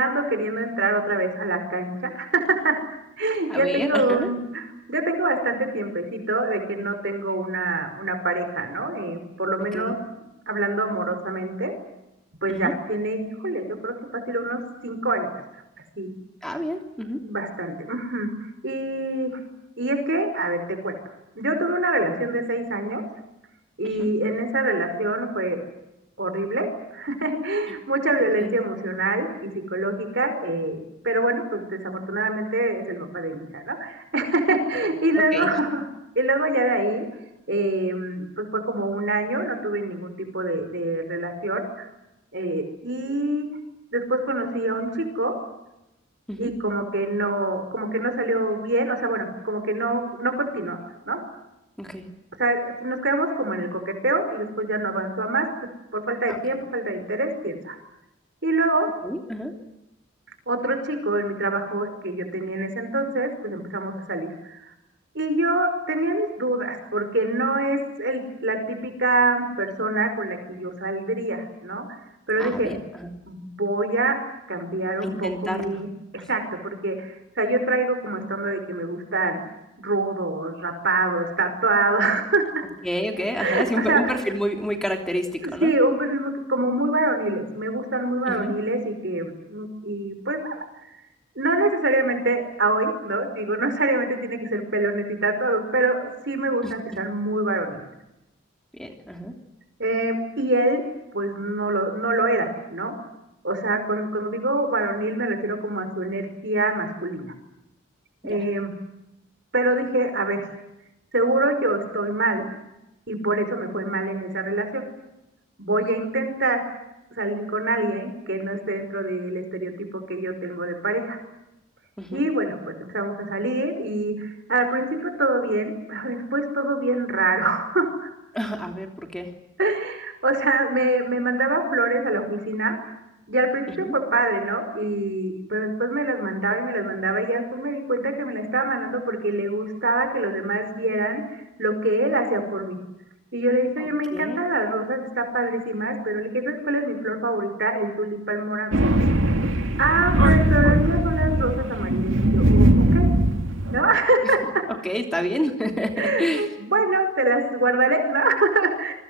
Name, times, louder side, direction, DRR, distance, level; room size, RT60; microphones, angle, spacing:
voice 1, 0.0-2.8 3.2-4.6 4.9-10.0 10.5-11.7 12.4-15.4 16.0-16.1 17.2-18.3 18.6-19.4 19.8-20.9 21.4-23.0 23.8-25.6 26.2-30.8 31.0-35.8 36.2-37.1 37.5-41.9 42.3-43.5 43.9-45.3 46.4-50.8 51.1-51.2 52.4-55.5 55.9-57.8 58.4-58.9 60.5-64.7 65.1-71.9 72.3-72.7 73.3-74.2 74.5-79.4 79.8-82.6 83.1-84.0 85.4-90.6 91.4-97.8 99.8-100.8 101.1-102.9 103.4-107.3 108.2-108.7 109.5-110.5 111.1-112.5 113.1-114.8 115.6-116.6 117.2-121.2 122.1-128.1 129.6-132.8 133.3-142.8 143.3-148.8 149.8-153.1 153.7-154.6 156.0-158.9, right 2 dB, 60° right, 8 dB, 5.4 m, -25 dB
voice 2, 3.5-4.3 9.7-9.9 12.5-12.7 16.4-17.2 23.8-24.1 28.4-28.6 35.3-35.5 46.3-46.5 51.8-52.1 56.3-56.4 59.0-59.5 72.4-73.1 75.0-75.8 76.2-76.3 82.8-85.7 88.3-88.5 96.6-96.7 98.7-99.3 108.2-108.4 122.0-122.3 128.3-129.3 133.7-133.9 143.8-144.4 149.7-150.0 154.8-156.5, equal, 5° left, 3 dB, 3.1 m, -29 dB
Thunder, 148.7-153.8, right 1 dB, 75° right, 2.5 m, -19 dB
27.5 x 23.5 x 7.8 m, 0.90 s
head